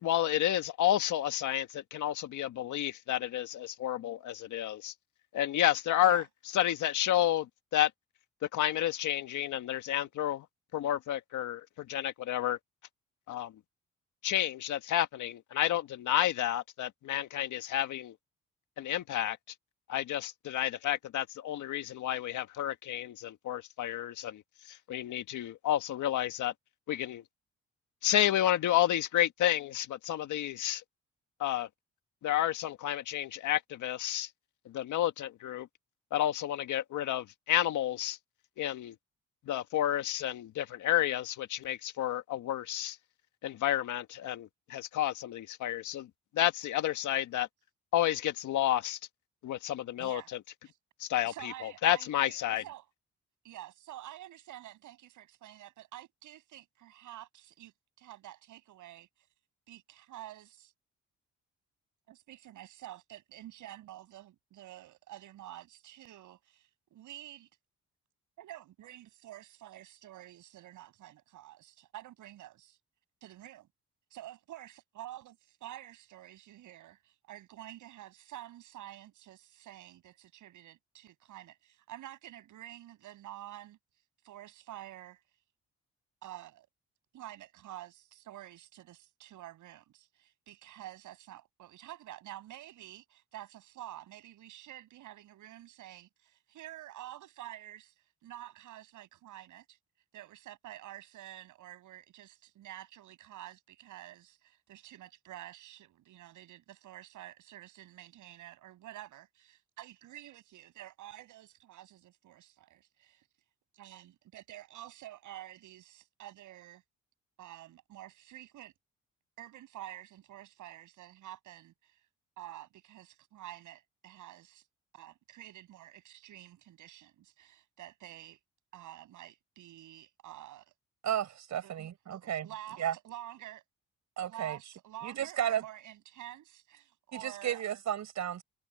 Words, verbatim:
while it is also a science, it can also be a belief that it is as horrible as it is. And yes, there are studies that show that the climate is changing and there's anthropomorphic or progenic, whatever, um, change that's happening. And I don't deny that, that mankind is having an impact. I just deny the fact that that's the only reason why we have hurricanes and forest fires. And we need to also realize that we can say we want to do all these great things, but some of these, uh, there are some climate change activists, the militant group, that also want to get rid of animals in the forests and different areas, which makes for a worse environment and has caused some of these fires. So that's the other side that always gets lost with some of the Yeah. militant style So people. I, I That's my agree. side. So, yeah, so I understand that, and thank you for explaining that. But I do think perhaps you had that takeaway because I speak for myself, but in general, the the other mods too. We I don't bring forest fire stories that are not climate caused. I don't bring those to the room. So, of course, all the fire stories you hear are going to have some scientists saying that's attributed to climate. I'm not going to bring the non forest fire uh, climate caused stories to this to our rooms because that's not what we talk about. Now maybe that's a flaw. Maybe we should be having a room saying, here are all the fires not caused by climate that were set by arson or were just naturally caused because there's too much brush, you know, they did the forest fire service didn't maintain it or whatever. I agree with you. There are those causes of forest fires. Um, but there also are these other um, more frequent urban fires and forest fires that happen uh, because climate has um, created more extreme conditions that they uh, might be uh, Oh, Stephanie. Okay. Yeah. last longer, Okay. last Sh- You longer just or gotta, more intense he just gave or you a thumbs down.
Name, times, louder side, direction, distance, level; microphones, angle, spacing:
voice 1, 0.0-4.9 5.3-6.2 6.5-7.9 8.5-10.4 10.7-12.6 13.3-13.5 14.2-18.1 18.8-19.4 19.9-24.4 24.7-26.5 26.9-27.2 28.0-30.8 31.4-31.7 32.2-34.3 34.6-35.7 36.1-38.2 38.6-38.9 39.4-43.0 43.4-46.1 46.3-47.5 47.9-49.0 49.4-50.2 51.0-52.6, left 12 dB, 80° left, 1.8 m, -30 dB
voice 2, 50.0-50.3 50.6-50.8 51.2-52.9 53.4-59.1 59.7-60.7 62.1-67.5 68.4-72.8 73.2-73.7 74.1-83.8 84.2-85.2 86.2-86.7 87.1-97.9 98.2-99.8 100.1-113.3 113.7-116.8 117.4-118.7 119.4-122.0 122.4-124.7 124.9-128.4 128.7-130.7 131.6-132.2 132.4-133.6 134.2-137.6, right 13 dB, 80° right, 7.1 m, -49 dB
voice 3, 131.0-132.5 132.8-132.9 134.2-134.6 135.0-135.6 137.1-138.4, right 10 dB, 65° right, 7.6 m, -33 dB
cardioid pair, 90°, 30 cm